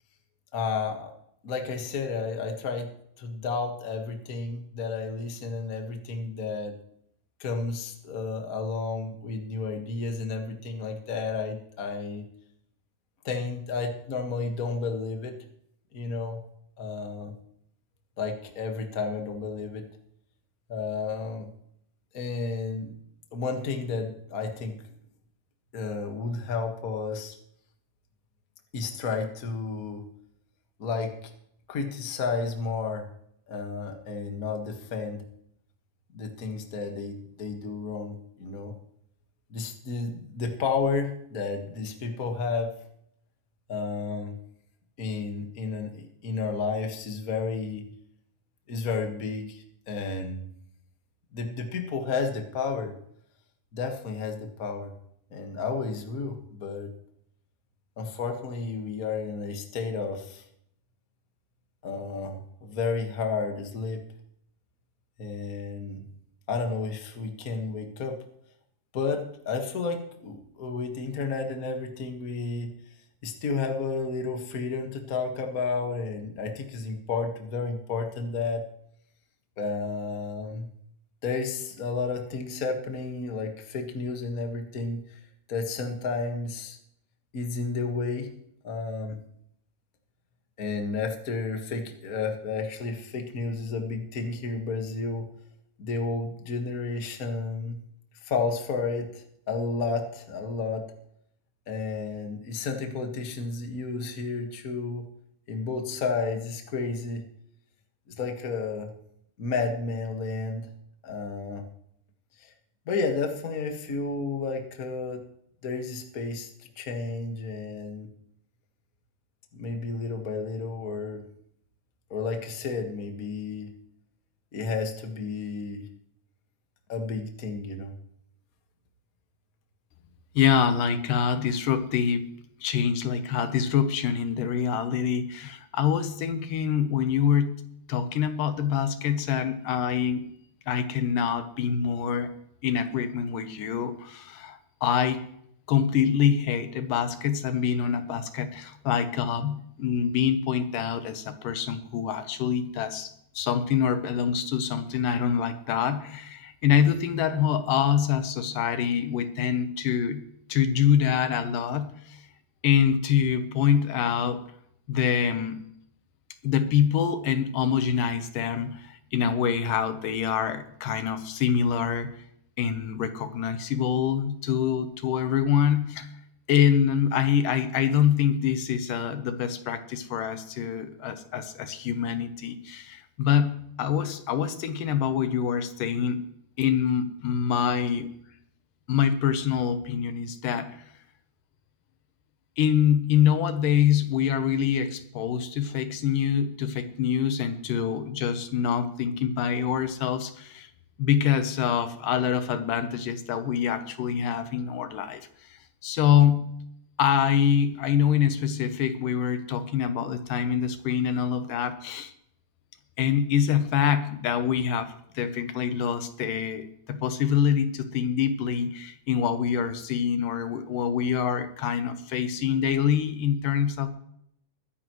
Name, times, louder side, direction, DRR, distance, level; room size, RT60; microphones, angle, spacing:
voice 1, 0.5-1.1 1.4-2.9 3.2-6.7 7.4-12.3 13.2-15.3 15.9-16.4 16.8-17.3 18.2-19.8 20.7-21.5 22.1-22.9 23.3-24.8 25.7-27.4 28.7-30.0 30.8-31.3 31.7-33.1 33.5-35.2 36.1-38.7 39.5-42.7 43.7-44.4 45.0-47.9 48.7-50.5 51.3-52.9 53.7-54.9 55.3-56.9 58.0-60.4 61.8-64.0 65.2-66.0 66.5-68.2 68.9-72.7 73.2-78.6 79.6-80.7 81.2-85.2 85.5-86.8 87.3-88.3 88.6-89.2 90.6-95.3 95.8-97.8 98.2-100.9 101.7-105.1 105.5-107.2 108.1-108.9 109.4-110.7 111.0-111.6 112.4-112.5 112.9-115.2 115.6-116.5 116.8-118.1 119.5-121.2 122.1-123.7 124.5-125.8 126.9-127.9, left 4 dB, 40° left, 4 dB, 1.3 m, -32 dB
voice 2, 130.4-137.6 137.9-140.3 140.7-142.3 142.6-145.3 145.7-160.2 160.5-162.2 162.6-164.4 164.9-165.6 166.4-172.2 172.6-176.1 176.5-186.2 186.6-188.1 188.9-190.8 192.6-200.7 201.0-205.2 205.8-206.6 207.0-212.1 213.0-223.9, left 8 dB, 80° left, 10 dB, 2.5 m, -25 dB
22.0 x 10.0 x 3.1 m, 0.71 s
omnidirectional pair, 3.8 m